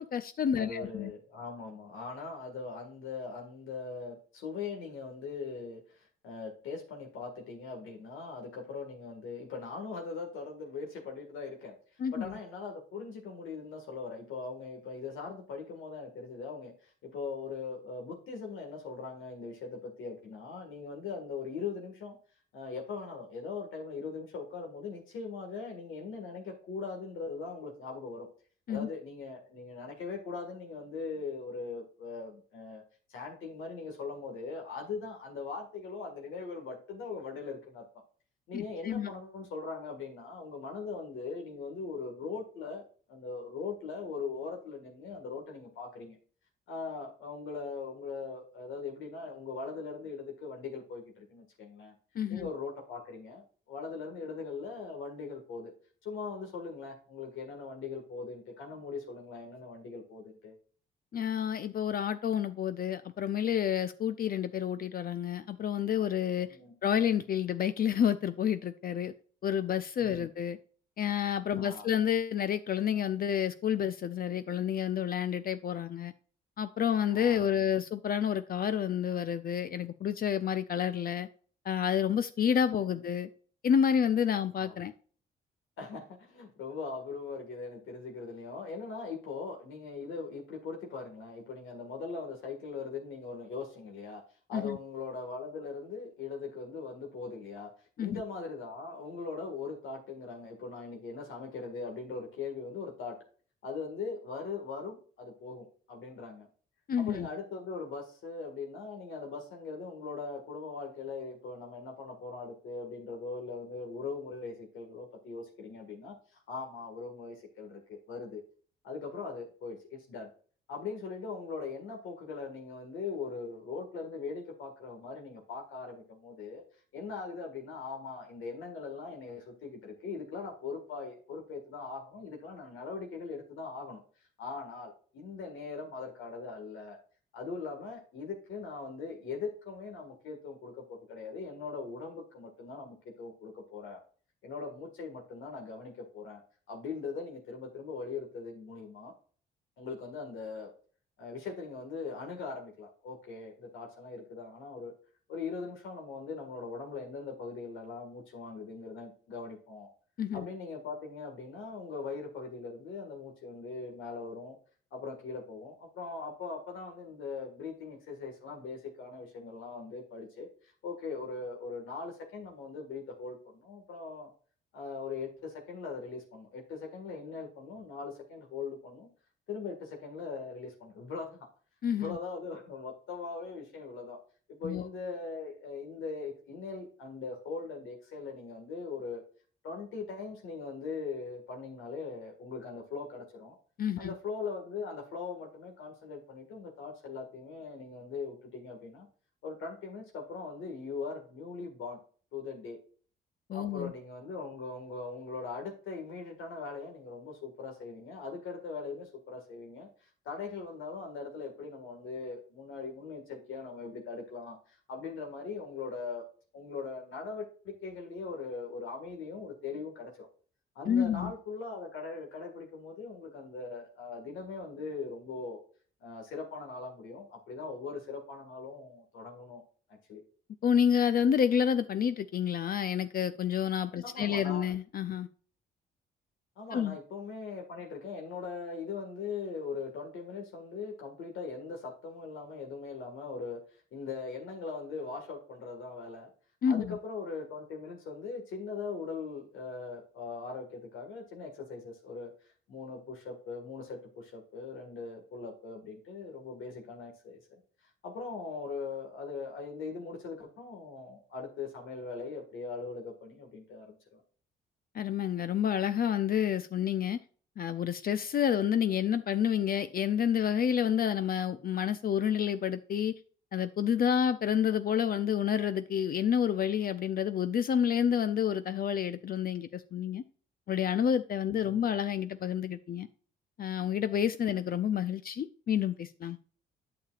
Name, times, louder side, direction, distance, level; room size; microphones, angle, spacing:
voice 1, 0.0-1.1 12.0-12.3 28.7-28.9 38.5-39.1 52.2-52.5 61.1-66.5 66.8-69.1 69.4-70.6 71.0-76.1 76.6-81.3 81.7-83.3 83.6-84.9 94.5-94.8 98.0-98.2 106.9-107.3 160.2-160.5 181.8-182.2 184.6-184.9 193.8-194.1 203.5-203.9 220.9-221.3 230.6-235.3 236.7-237.0 246.6-247.0 264.9-267.2 267.6-273.1 273.5-280.2 280.7-283.1 283.6-286.4, left 9 dB, 50° left, 0.5 m, -29 dB
voice 2, 0.5-11.8 12.1-22.2 22.5-28.3 28.7-32.8 33.1-37.8 38.5-42.8 43.1-46.2 46.7-51.9 52.3-55.7 56.0-60.5 66.5-66.7 70.0-70.3 71.5-71.9 77.1-77.5 84.6-84.8 85.8-94.2 94.5-97.7 98.0-103.2 103.6-106.5 107.0-118.4 118.8-120.3 120.7-126.6 126.9-134.0 134.4-137.0 137.3-144.0 144.4-146.4 146.7-149.1 149.8-150.7 151.2-154.9 155.3-159.9 160.3-164.6 164.9-174.3 174.7-179.1 179.5-181.4 182.0-184.2 184.5-189.2 189.6-193.6 194.0-199.1 199.4-202.0 202.3-202.8 203.5-216.2 216.5-220.3 220.8-225.6 226.0-229.6 229.9-230.2 234.0-234.7 236.6-243.6 243.9-246.3 246.7-252.3 252.7-257.6 258.0-264.2 281.6-281.8, left 4 dB, 80° left, 1.8 m, -40 dB
8.5 x 6.8 x 2.4 m
cardioid pair, 90°, 20 cm